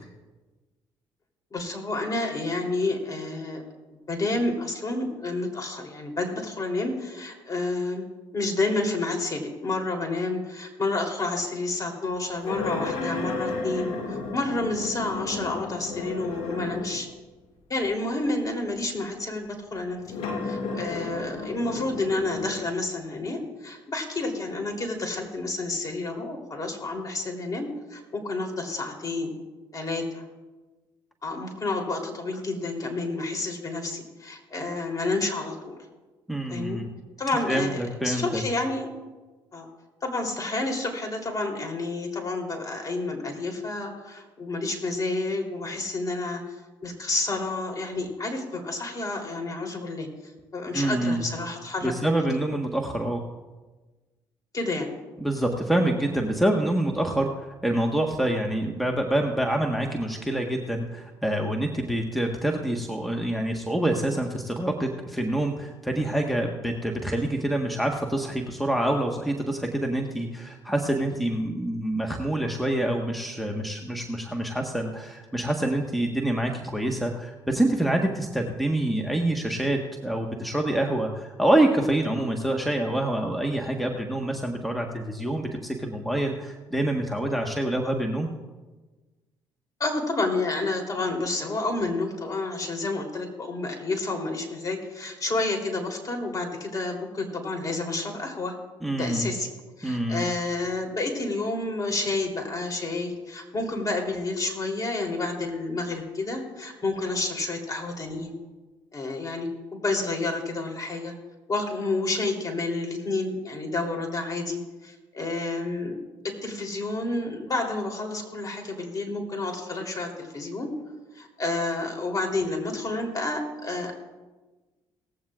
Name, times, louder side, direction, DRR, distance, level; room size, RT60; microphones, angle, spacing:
voice 1, 1.5-3.6 3.9-8.0 8.3-13.9 14.3-17.1 17.7-29.3 29.7-30.2 31.2-35.8 36.5-36.8 37.2-38.9 39.5-39.7 40.0-46.6 46.8-50.1 50.5-52.2 54.5-54.9 89.8-98.5 99.0-99.5 99.8-108.3 108.9-111.1 111.5-116.0 116.2-120.7 121.1-123.9, left 2 dB, 35° left, 2 dB, 3.4 m, -30 dB
sound 1, 12.4-17.1 17.8-17.9 20.0-22.7, left 3 dB, 70° left, 2.2 m, -33 dB
voice 2, 36.3-36.9 37.5-38.4 50.7-51.3 51.8-53.2 55.2-88.3 98.8-99.3 99.8-100.3, right 1 dB, ahead, 2 dB, 1.4 m, -26 dB
18.0 x 15.0 x 2.5 m, 1.2 s
hypercardioid pair, 60°, 10 cm